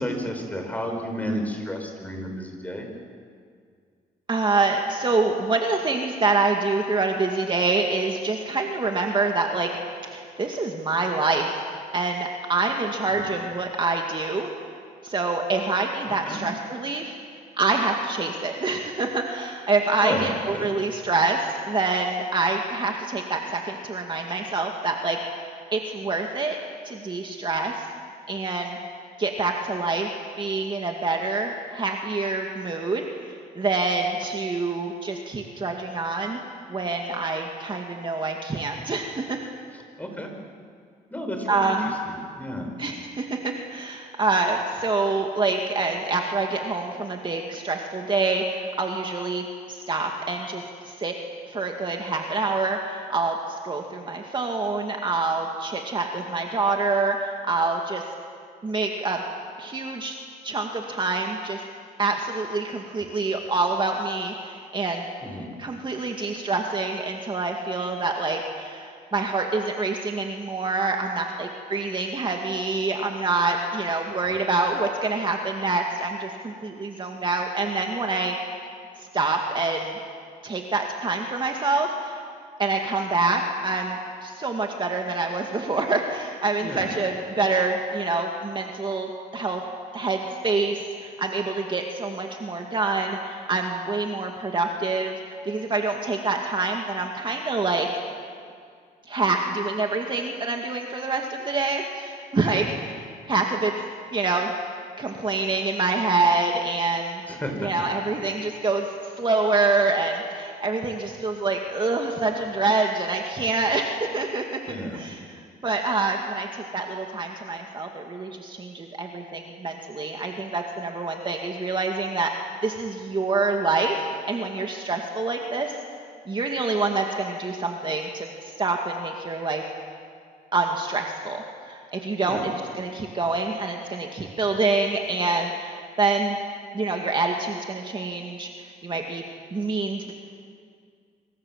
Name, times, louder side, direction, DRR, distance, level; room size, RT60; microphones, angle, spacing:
voice 1, 0.0-2.9 13.1-13.3 16.1-16.4 20.0-20.2 20.5-20.7 40.0-40.3 41.1-42.7 65.2-65.5 74.2-74.3 86.6-86.9 102.4-102.7 107.3-107.7 114.6-115.0 132.2-132.5, equal, 10° left, 3 dB, 5.4 m, -32 dB
voice 2, 4.3-9.7 10.0-11.6 11.9-14.5 15.0-17.1 17.6-25.2 25.7-26.6 26.8-27.8 28.3-28.8 29.2-30.1 30.4-36.4 36.7-39.4 41.5-41.9 42.8-51.2 51.5-58.0 58.6-59.2 59.6-60.2 60.4-61.6 62.0-65.0 65.6-78.4 79.0-79.9 80.4-82.2 82.6-89.6 89.9-95.2 95.4-97.9 99.1-102.7 103.3-103.7 104.1-104.5 105.0-107.2 107.6-108.9 109.2-114.6 114.9-115.2 115.6-116.5 116.7-122.3 122.6-125.7 126.3-128.3 128.6-129.6 130.5-136.4 136.7-140.1, right 3 dB, 30° right, 2 dB, 2.2 m, -26 dB
26.5 x 26.0 x 7.5 m, 2.1 s
cardioid pair, 105°, 16 cm